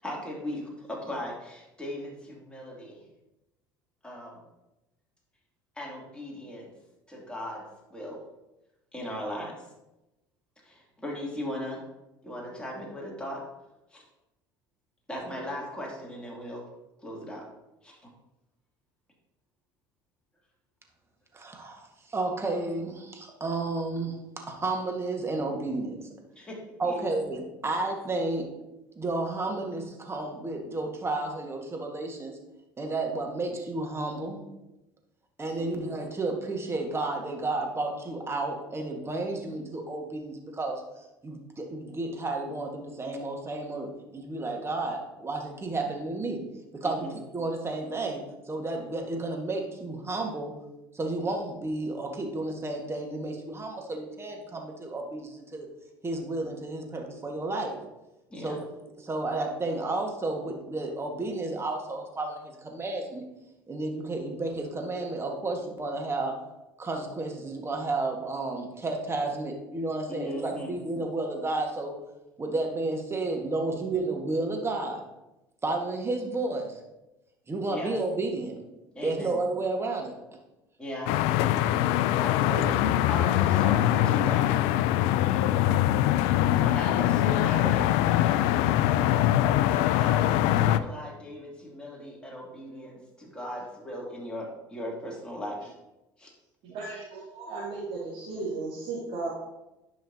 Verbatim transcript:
How can we apply David's humility um, and obedience to God's will in our lives? Bernice, you wanna you wanna chime in with a thought? That's my last question, and then we'll close it out. Okay, um, humbleness and obedience. Okay, I think your humbleness comes with your trials and your tribulations, and that what makes you humble. And then you learn to appreciate God, that God brought you out, and it brings you into obedience because you get, you get tired of going through the same old, same old, and you be like, God, why does it keep happening to me? Because we Mm-hmm. keep doing the same thing. So that, that is gonna make you humble, so you won't be or keep doing the same thing. It makes you humble, so you can come into obedience into His will and to His purpose for your life. Yeah. So, so I think also with the obedience also is following His commandments. And then you can't you break His commandment. Of course, you're gonna have consequences. You're gonna have um chastisement. You know what I'm saying? It's like Mm-hmm. being in the will of God. So, with that being said, as long as you're in the will of God, following His voice, you're gonna be Yes. obedient. There's no Amen. other way around it. Yeah. Apply David's humility and obedience to God's will in your, your personal life. I made the decision to seek God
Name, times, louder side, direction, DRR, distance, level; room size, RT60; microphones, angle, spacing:
voice 1, 0.0-3.0 4.0-4.4 5.8-6.7 7.1-8.2 8.9-9.6 10.6-11.8 12.2-13.4 13.9-14.0 15.1-16.6 17.0-17.5 17.8-18.0 26.3-27.0 35.6-35.8 46.8-47.1 58.3-58.6 70.1-70.8 77.7-77.9 78.9-79.4 80.8-81.1 82.2-82.8 83.1-84.7 86.6-87.9 88.2-88.6 89.9-95.7 96.2-96.3, left 1 dB, 10° left, -3 dB, 2.9 m, -38 dB
voice 2, 21.3-26.1 26.8-28.5 28.9-32.4 32.8-34.4 35.4-40.8 41.2-46.4 46.7-50.5 50.9-55.7 56.0-57.8 58.4-58.6 59.0-63.3 63.7-66.4 66.8-71.9 72.4-75.0 75.6-76.8 77.5-78.5 79.0-80.2, right 2 dB, 20° right, 2 dB, 1.7 m, -32 dB
sound 1, 81.1-90.8, left 13 dB, 65° left, 0.4 m, -23 dB
voice 3, 96.6-99.3, right 3 dB, 55° right, -8 dB, 2.7 m, -35 dB
10.5 x 5.7 x 2.9 m, 0.96 s
hypercardioid pair, 70°, 11 cm